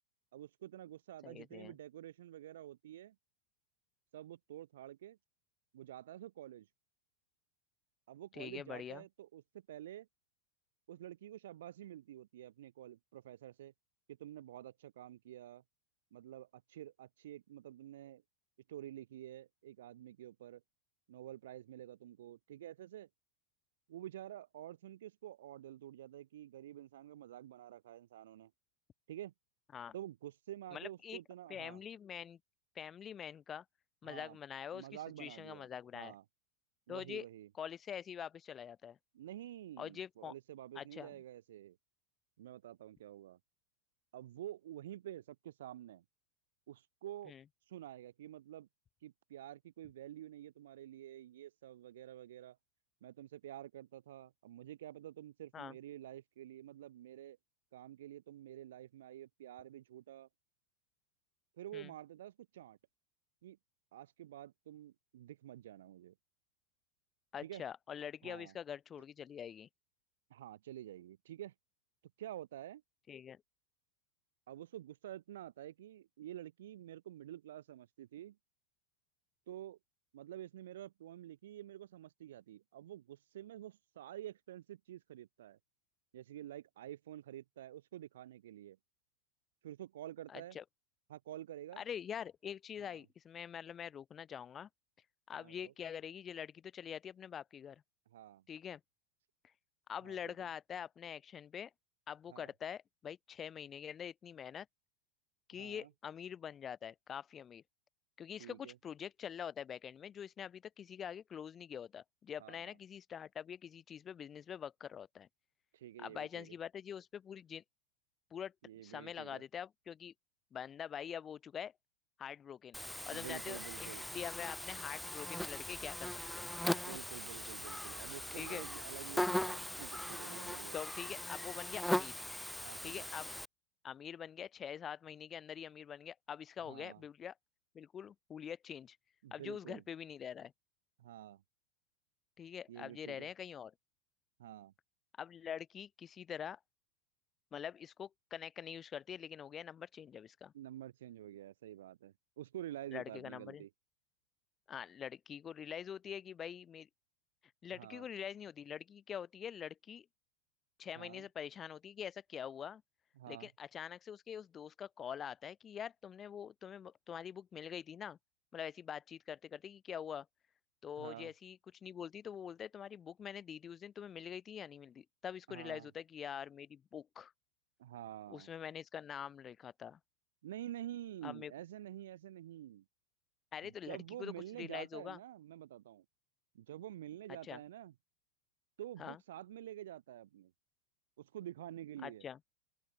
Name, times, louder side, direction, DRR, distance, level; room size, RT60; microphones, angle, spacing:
voice 1, 0.3-3.2 4.1-5.2 5.7-6.7 8.1-10.1 10.9-13.7 14.1-15.6 16.1-18.2 18.7-20.6 21.1-23.1 23.9-28.5 29.1-29.3 29.9-31.8 34.0-34.4 34.7-35.7 35.9-36.2 36.9-37.5 39.1-41.8 42.4-43.4 44.1-46.0 46.7-47.3 47.7-48.7 49.0-52.6 53.0-57.4 57.7-60.3 61.6-62.8 63.4-63.6 63.9-66.1 67.4-67.6 68.2-68.5 70.3-71.5 72.2-72.8 74.5-78.4 79.5-79.8 80.1-85.6 86.1-88.8 89.6-90.6 91.1-91.8 92.8-93.0 95.3-95.7 98.1-98.4 100.0-100.3 102.3-102.5 105.5-105.9 108.4-108.8 112.4-112.7 115.7-116.6 118.6-119.4 123.1-124.1 126.7-130.8 132.6-133.1 136.6-137.0 139.2-139.8 141.0-141.4 142.7-143.3 144.4-144.7 150.5-153.7 157.7-158.1 161.0-161.3 163.2-163.5 171.0-171.3 175.5-175.9 177.8-178.5 180.4-182.8 183.6-186.1 186.5-187.9 188.8-190.5 191.2-192.2, right 12 dB, 60° right, 2.1 m, -49 dB
voice 2, 1.2-1.8 8.3-9.0 29.7-29.9 30.7-31.2 31.5-32.4 32.7-33.6 34.0-34.9 35.2-36.1 36.9-37.2 37.6-39.0 39.8-40.3 40.7-41.1 47.3-47.4 55.5-55.7 61.7-61.9 67.3-69.7 73.1-73.4 90.3-90.6 91.8-94.7 95.3-97.8 98.5-98.8 99.9-101.7 102.1-104.7 105.5-107.6 108.2-115.3 116.0-117.6 118.3-118.5 118.8-120.1 120.5-121.7 122.2-122.8 123.1-126.5 128.4-128.7 130.7-132.2 132.8-133.3 133.8-137.3 137.7-139.0 139.3-140.5 142.4-143.7 145.2-146.6 147.5-150.5 152.9-153.6 154.7-156.9 157.6-160.1 160.8-162.8 163.3-168.2 168.5-170.3 170.8-177.3 178.3-180.0 181.2-181.5 183.5-184.3 184.6-185.2 187.4-187.6 189.0-189.2 192.0-192.4, left 8 dB, 25° left, 4.4 m, -45 dB
Buzz, 122.7-133.4, left 1 dB, ahead, 0.8 m, -40 dB
open air
figure-of-eight pair, 90°, 0 cm